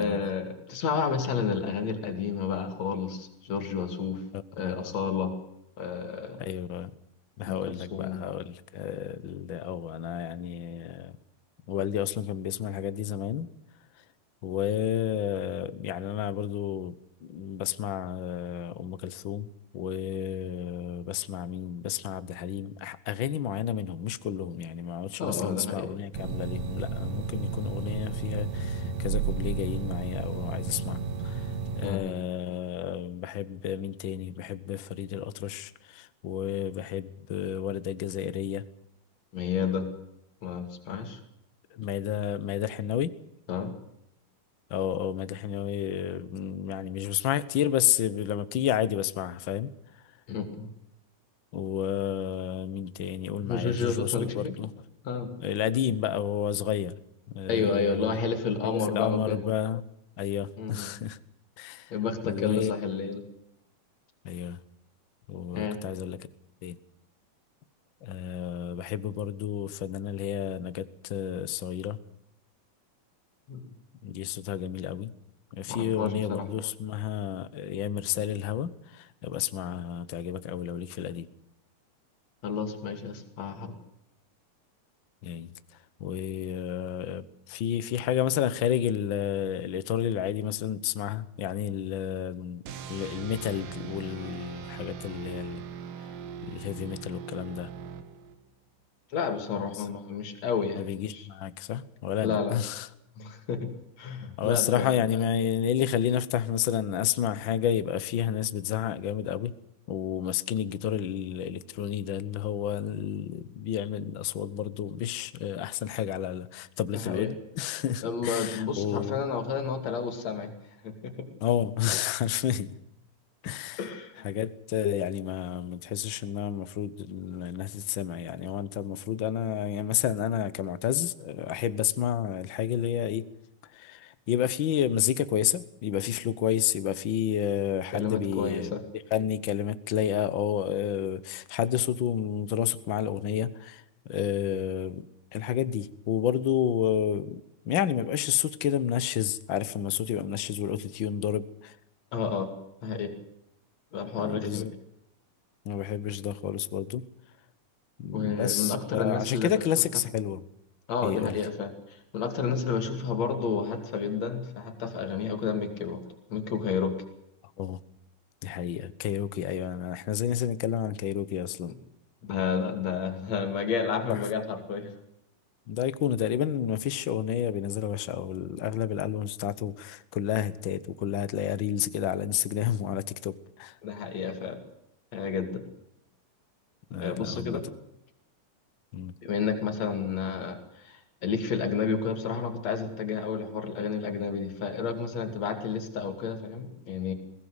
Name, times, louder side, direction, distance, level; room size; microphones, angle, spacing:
voice 1, 0.0-4.2 4.6-5.4 5.8-6.4 7.5-8.2 25.2-25.9 31.8-32.2 39.3-39.9 40.4-41.2 43.5-43.7 50.3-50.7 53.4-54.5 55.1-55.3 57.5-59.4 60.6-60.9 61.9-63.2 65.5-65.8 73.5-73.6 75.7-76.5 82.4-83.7 99.1-101.2 102.2-102.6 103.2-103.7 104.0-104.9 116.9-117.3 118.0-120.5 120.8-121.3 123.8-124.1 137.9-138.8 152.1-152.5 152.8-153.1 153.9-154.6 158.1-159.6 160.9-166.0 166.3-167.0 172.2-174.9 183.8-184.6 185.1-185.6 187.0-187.7 189.2-197.1, left 6 dB, 55° left, 3.8 m, -31 dB
voice 2, 4.3-4.9 6.4-6.9 7.4-11.2 11.7-13.5 14.4-38.6 41.7-43.1 44.7-49.7 51.5-54.7 55.4-56.9 57.3-58.2 58.6-59.8 60.2-61.2 61.6-61.9 62.2-62.7 64.2-64.6 65.3-66.3 66.6-66.8 68.0-72.0 74.0-75.1 75.5-81.3 85.2-85.5 86.0-92.6 92.9-95.6 96.4-97.7 100.8-102.9 104.4-109.5 109.9-119.2 121.4-122.7 123.4-123.9 124.2-133.2 133.7-138.7 139.1-145.0 145.3-147.4 147.6-151.8 154.2-154.7 155.6-157.1 158.0-160.4 161.0-161.4 167.6-167.8 168.4-171.7 174.1-174.3 175.7-183.8 186.9-187.6 188.9-189.2, left 10 dB, 75° left, 1.1 m, -30 dB
sound 1, 26.1-31.9, right 5 dB, 60° right, 3.3 m, -32 dB
sound 2, 92.7-98.5, right 7 dB, 80° right, 3.1 m, -40 dB
22.0 x 17.5 x 8.1 m
omnidirectional pair, 3.7 m